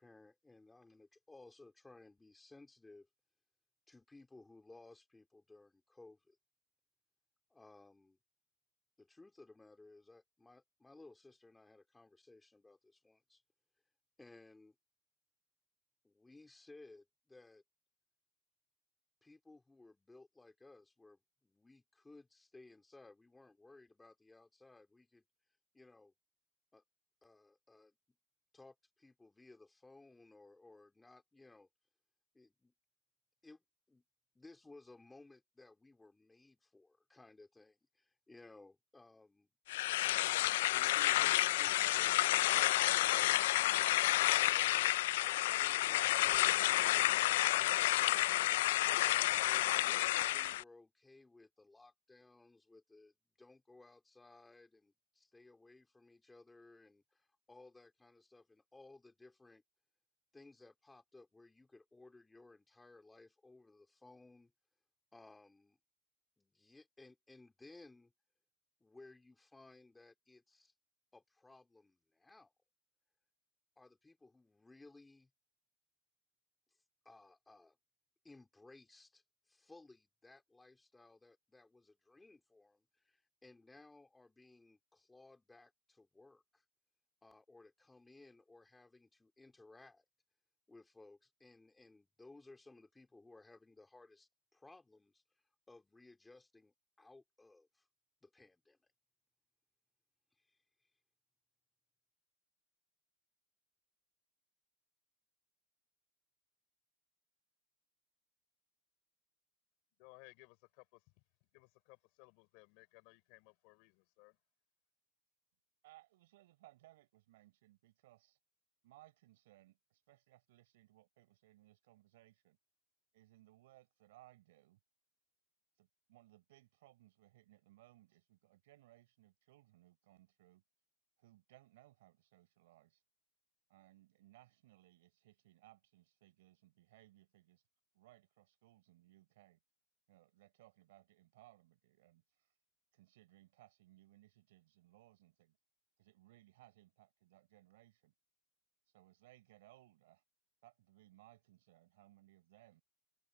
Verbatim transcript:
parent, and I'm going to also try and be sensitive to people who lost people during COVID. Um, the truth of the matter is, I my my little sister and I had a conversation about this once, and we said that people who were built like us, where we could stay inside, we weren't worried about the outside. We could, you know, uh, uh, uh, talk to people via the phone or or not. You know, it, it this was a moment that we were made for, kind of thing. You know. Um, okay with the lockdowns, with the don't go outside and stay away from each other and all that kind of stuff, and all the different things that popped up where you could order your entire life over the phone. Um, yeah, and, and then where you find that it's a problem now are the people who really uh, uh, embraced fully that lifestyle that that was a dream for them, and now are being clawed back to work uh, or to come in or having to interact with folks, and and those are some of the people who are having the hardest problems of readjusting out of the pandemic. Go ahead, give us a couple, give us a couple syllables there, Mick. I know you came up for a reason, sir. Uh, it was where the pandemic was mentioned, because my concern, especially after listening to what people are saying in this conversation, is in the work that I do. The, one of the big problems we're hitting at the moment is we've got a generation of children who've gone through who don't know how to socialise, and nationally it's hitting absence figures and behaviour figures right across schools in the U K. You know, they're talking about it in Parliament, um, considering passing new initiatives and laws and things, because it really has impacted that generation. So as they get older, that would be my concern, how many of them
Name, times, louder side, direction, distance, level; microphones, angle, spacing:
voice 1, 0.0-3.1 3.9-6.4 7.5-8.2 9.0-13.4 14.2-14.8 16.0-17.6 19.2-25.3 25.7-26.1 26.7-26.8 27.2-28.0 28.5-31.7 32.3-32.7 33.4-34.0 34.3-39.5 40.7-42.7 45.2-48.7 49.4-59.6 60.3-64.5 65.1-65.8 66.4-68.1 68.8-70.7 71.1-72.5 73.8-75.3 76.7-76.8 77.1-77.8 78.2-86.6 87.2-90.0 90.7-95.2 95.7-97.9 98.2-98.8 100.4-100.6, left 2 dB, 10° left, 3.7 m, -60 dB
sound 1, 39.7-50.6, left 16 dB, 80° left, 0.3 m, -30 dB
voice 2, 110.0-114.4, left 32 dB, 55° left, 5.1 m, -62 dB
voice 3, 115.8-118.4 118.8-122.6 123.1-124.8 125.8-130.6 131.2-133.0 133.7-137.6 137.9-139.6 140.1-142.5 142.9-145.6 146.0-148.1 148.9-150.2 150.6-152.8, right 17 dB, 80° right, 4.0 m, -65 dB
supercardioid pair, 145°, 0 cm